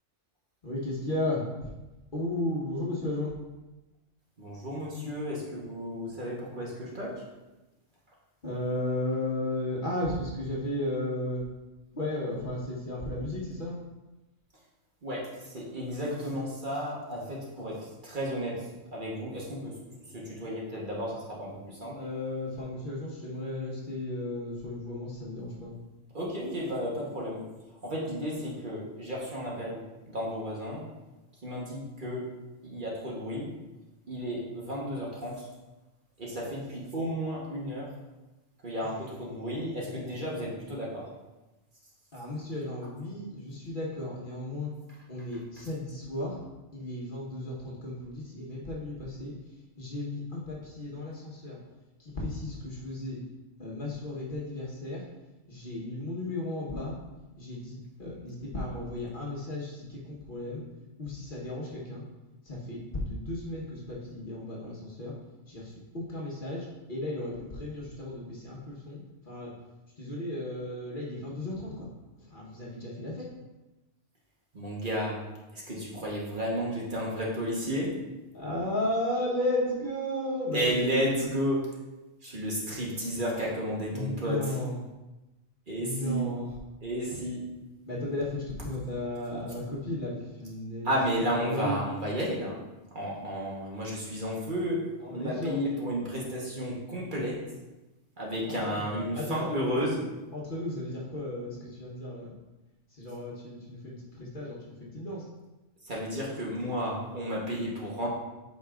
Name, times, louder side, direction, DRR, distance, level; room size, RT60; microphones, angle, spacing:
voice 1, 0.6-1.5 2.1-3.3 8.4-11.4 11.9-13.8 22.0-25.7 39.7-39.8 42.1-44.7 45.1-46.4 46.7-49.3 49.8-51.6 52.0-53.2 53.6-55.0 55.5-57.0 57.4-60.6 61.0-62.0 62.4-65.1 65.5-69.0 69.3-69.5 70.0-71.9 72.3-73.3 78.3-80.9 83.9-84.7 85.8-86.5 87.9-90.9 91.2-91.8 95.0-95.6 98.5-98.6 99.1-99.5 100.3-102.3 102.9-105.3, left 1 dB, 45° left, -4 dB, 1.3 m, -34 dB
voice 2, 4.4-7.2 15.0-19.7 20.1-21.9 26.1-27.5 27.8-29.8 30.1-30.8 31.4-32.3 32.6-33.5 34.1-35.5 36.2-37.9 38.6-41.1 44.9-45.0 74.5-75.2 75.5-78.0 80.5-81.8 82.2-84.6 85.7-86.3 86.8-87.4 90.8-92.6 92.9-97.4 98.2-100.0 105.8-108.1, equal, 40° right, -4 dB, 1.2 m, -32 dB
7.9 x 5.3 x 2.4 m, 1.1 s
omnidirectional pair, 1.3 m